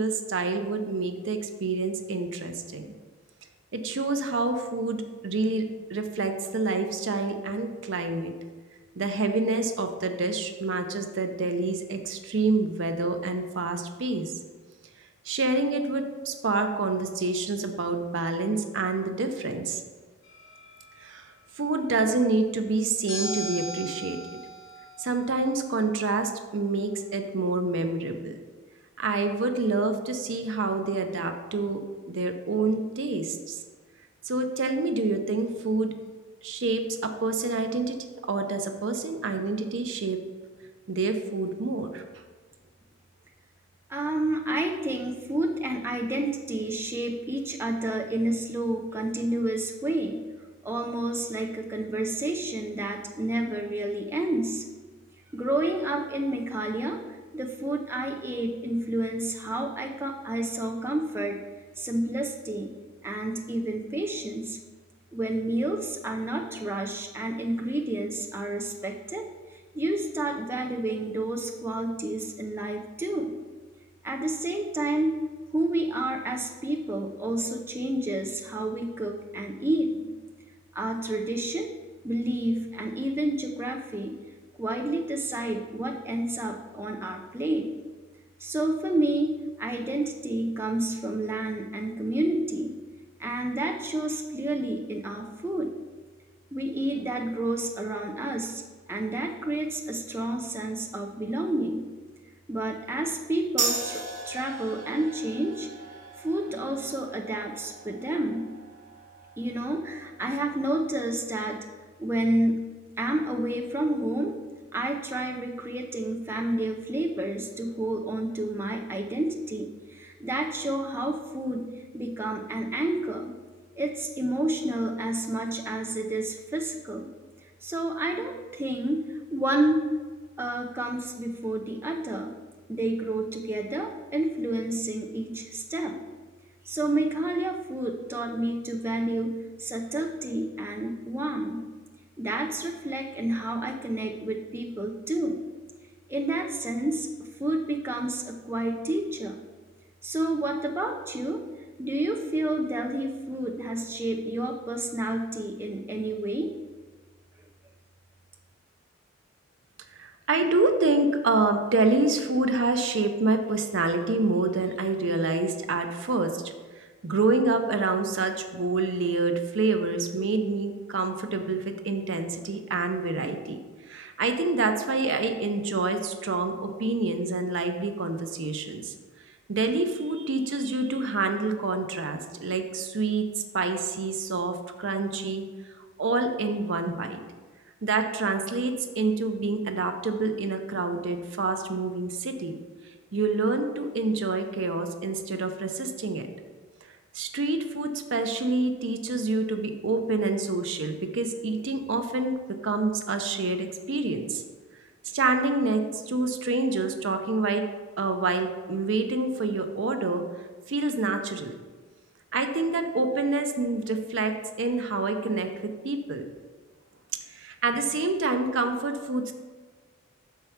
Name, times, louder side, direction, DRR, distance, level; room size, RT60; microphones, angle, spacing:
voice 1, 0.0-2.9 3.7-8.3 9.0-14.3 15.2-19.8 21.0-21.3 21.6-24.2 25.0-28.3 29.0-33.6 34.3-35.9 36.4-38.0 38.2-40.2 40.9-42.0 159.9-166.4 166.8-173.6 173.9-178.9 179.5-183.3 183.5-185.4 186.0-187.2 187.8-192.6 193.1-196.3 197.1-204.4 205.0-207.7 208.0-210.3 210.7-211.6 212.3-216.3 217.3-219.3, right 3 dB, 65° right, 7 dB, 0.6 m, -27 dB
sound 1, 20.2-21.1 23.1-25.7, equal, 70° left, 1.4 m, -38 dB
voice 2, 43.9-50.2 50.6-54.6 55.3-57.0 57.3-61.4 61.8-62.7 63.0-64.6 65.1-69.2 69.5-73.4 74.0-75.2 75.5-80.1 80.7-81.7 82.0-84.2 84.6-87.7 88.4-89.3 89.6-92.8 93.2-95.7 96.5-98.6 98.9-101.9 102.5-105.7 106.2-108.5 109.4-111.6 112.0-112.7 113.0-114.3 114.7-123.3 123.8-127.1 127.6-129.9 130.4-132.3 132.7-136.0 136.6-141.6 142.2-145.4 146.1-149.4 150.0-151.4 151.8-156.5, right 1 dB, 10° right, 1 dB, 0.5 m, -30 dB
sound 2, 103.6-110.7, right 4 dB, 35° right, 1.1 m, -36 dB
6.6 x 4.7 x 5.6 m, 1.4 s
head